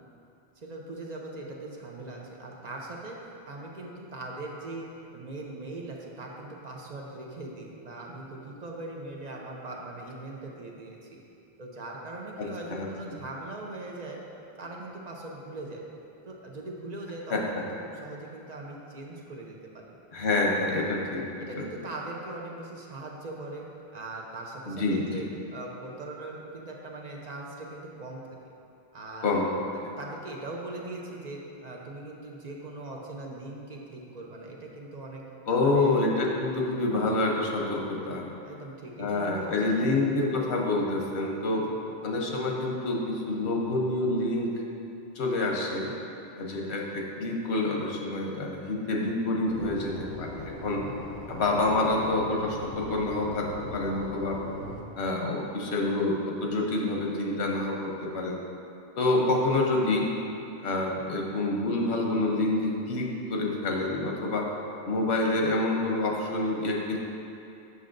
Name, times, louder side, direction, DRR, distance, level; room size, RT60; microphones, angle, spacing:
voice 1, 0.6-4.9 5.1-11.0 11.6-14.2 14.6-15.8 16.3-17.7 18.0-19.8 21.4-23.6 23.9-28.2 28.9-29.3 29.7-35.2 35.5-36.0 38.4-39.9 40.4-40.7 41.6-42.0 50.8-50.9, right 2 dB, 45° right, -1 dB, 0.7 m, -40 dB
voice 2, 12.4-12.9 17.3-17.6 20.1-21.2 21.5-21.6 24.7-25.3 29.2-29.5 29.8-29.9 35.5-38.2 39.0-41.7 42.0-44.5 45.2-45.9 46.3-50.8 51.3-54.4 55.0-58.4 59.0-60.1 60.6-64.5 64.9-67.0, left 2 dB, 85° left, 0 dB, 1.1 m, -27 dB
sound 1, 49.4-54.8, left 1 dB, 50° left, 0.8 m, -40 dB
6.9 x 6.3 x 2.5 m, 2.7 s
omnidirectional pair, 1.1 m